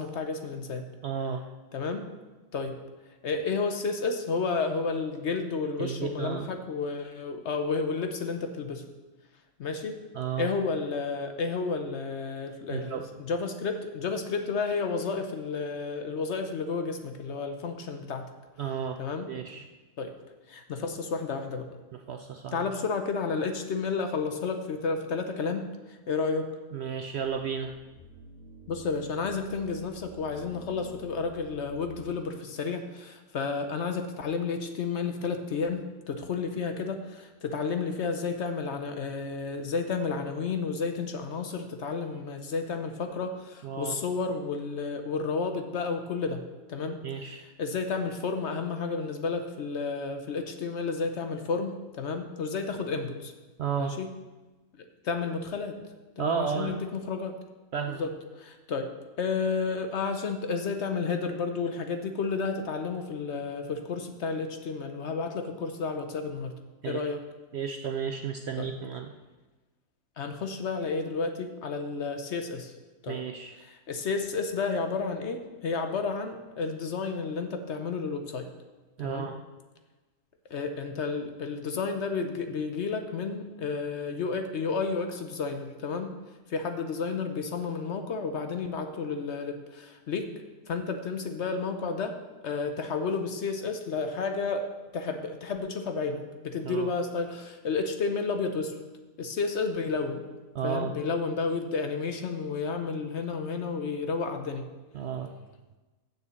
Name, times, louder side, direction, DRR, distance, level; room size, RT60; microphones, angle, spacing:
voice 1, 0.0-0.9 1.7-2.1 2.5-2.8 3.2-8.8 9.6-10.0 10.4-18.3 19.0-19.3 20.0-20.1 20.5-21.7 22.5-26.5 28.7-46.4 46.7-53.3 53.8-54.1 54.8-55.8 56.2-57.4 57.9-58.9 59.2-66.5 66.9-67.2 68.6-68.7 70.2-72.7 73.0-73.2 73.6-78.5 79.0-79.3 80.5-86.1 86.5-90.3 90.7-92.2 92.4-94.7 94.9-98.8 99.2-100.2 100.6-104.7, left 4 dB, 60° left, 7 dB, 0.9 m, -31 dB
voice 2, 1.0-1.4 5.8-6.5 10.1-10.5 12.7-13.0 18.6-19.7 21.9-22.7 26.7-27.7 43.6-44.0 47.0-47.4 53.6-54.0 56.2-56.8 57.7-58.0 66.8-67.0 67.5-69.1 73.1-73.5 79.0-79.4 96.6-96.9 100.5-100.9 104.9-105.3, right 7 dB, 65° right, 6 dB, 0.6 m, -33 dB
sound 1, 27.2-32.2, right 1 dB, 5° left, 2.4 m, -51 dB
7.1 x 6.8 x 7.4 m, 1.2 s
omnidirectional pair, 1.5 m